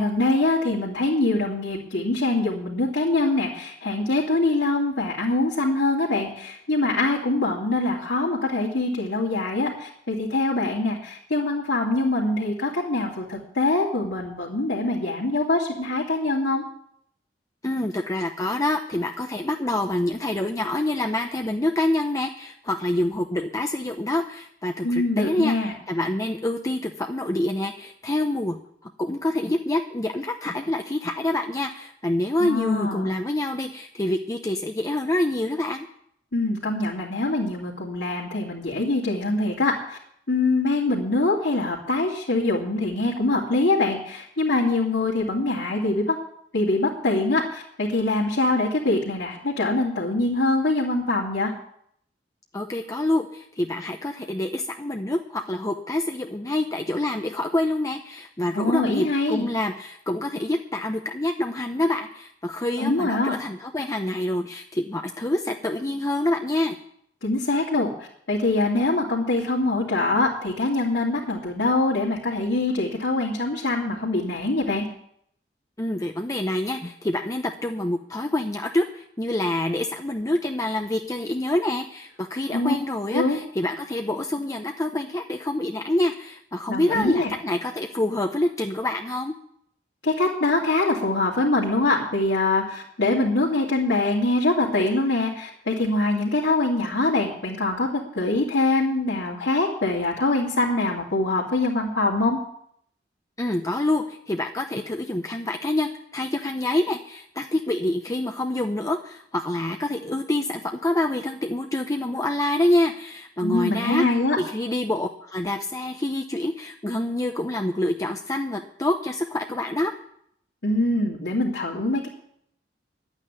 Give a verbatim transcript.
Gần đây á, thì mình thấy nhiều đồng nghiệp chuyển sang dùng bình nước cá nhân nè, hạn chế túi ni lông và ăn uống xanh hơn các bạn. Nhưng mà ai cũng bận nên là khó mà có thể duy trì lâu dài á. Vậy thì theo bạn nè, dân văn phòng như mình thì có cách nào vừa thực tế vừa bền vững để mà giảm dấu vết sinh thái cá nhân không? Ừm, thực ra là có đó, thì bạn có thể bắt đầu bằng những thay đổi nhỏ như là mang theo bình nước cá nhân nè, hoặc là dùng hộp đựng tái sử dụng đó. Và thực thực Ừm, tế được nha, nha. là bạn nên ưu tiên thực phẩm nội địa nè, theo mùa, hoặc cũng có thể giúp dắt, giảm rác thải với lại khí thải đó bạn nha. Và nếu á, Ờ. nhiều người cùng làm với nhau đi, thì việc duy trì sẽ dễ hơn rất là nhiều đó bạn. Ừm, công nhận là nếu mà nhiều người cùng làm thì mình dễ duy trì hơn thiệt á. Ừm, mang bình nước hay là hộp tái sử dụng thì nghe cũng hợp lý á bạn. Nhưng mà nhiều người thì vẫn ngại vì bị bất vì bị bất tiện á. Vậy thì làm sao để cái việc này nè nó trở nên tự nhiên hơn với dân văn phòng vậy? OK, có luôn. Thì bạn hãy có thể để sẵn bình nước hoặc là hộp tái sử dụng ngay tại chỗ làm để khỏi quên luôn nè. Và rủ Ồ, đồng ý nghiệp cùng hay. làm cũng có thể giúp tạo được cảm giác đồng hành đó bạn. Và khi á, Đúng mà rồi nó trở đó. thành thói quen hàng ngày rồi thì mọi thứ sẽ tự nhiên hơn đó bạn nha. Chính xác luôn. Vậy thì à, nếu mà công ty không hỗ trợ á, thì cá nhân nên bắt đầu từ đâu để mà có thể duy trì cái thói quen sống xanh mà không bị nản vậy bạn? Ừm, về vấn đề này nha, thì bạn nên tập trung vào một thói quen nhỏ trước, như là để sẵn bình nước trên bàn làm việc cho dễ nhớ nè. Và khi đã Ừm, quen rồi á, đúng. thì bạn có thể bổ sung dần các thói quen khác để không bị nản nha. Và không Đồng biết á, ý là nè. cách này có thể phù hợp với lịch trình của bạn không? Cái cách đó khá là phù hợp với mình luôn á, vì, ờ, để bình nước ngay trên bàn nghe rất là tiện luôn nè. Vậy thì ngoài những cái thói quen nhỏ á bạn, bạn còn có cái gợi ý thêm nào khác về, à, thói quen xanh nào mà phù hợp với dân văn phòng hông? Ừm, có luôn. Thì bạn có thể thử dùng khăn vải cá nhân thay cho khăn giấy này, tắt thiết bị điện khi mà không dùng nữa, hoặc là có thể ưu tiên sản phẩm có bao bì thân thiện môi trường khi mà mua online đó nha. Và Ừm, ngoài mình ra thấy á, hay thì á. khi đi bộ hoặc là đạp xe khi di chuyển gần như cũng là một lựa chọn xanh và tốt cho sức khỏe của bạn đó. Ừm, để mình thử mấy cái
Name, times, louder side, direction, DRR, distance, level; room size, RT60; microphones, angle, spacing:
voice 1, 0.0-16.6 24.8-25.7 32.4-33.1 36.3-40.0 40.3-46.2 46.5-51.5 58.5-59.5 62.8-63.4 67.2-67.9 68.3-74.9 82.5-82.8 83.1-83.4 86.7-87.3 90.0-102.4 113.4-114.4 120.6-122.1, left 2 dB, 80° left, -6 dB, 2.7 m, -24 dB
voice 2, 17.6-28.6 29.0-35.9 52.5-66.8 75.8-89.3 103.4-119.9, left 1 dB, 20° left, 4 dB, 0.7 m, -26 dB
11.5 x 8.9 x 9.7 m, 0.69 s
head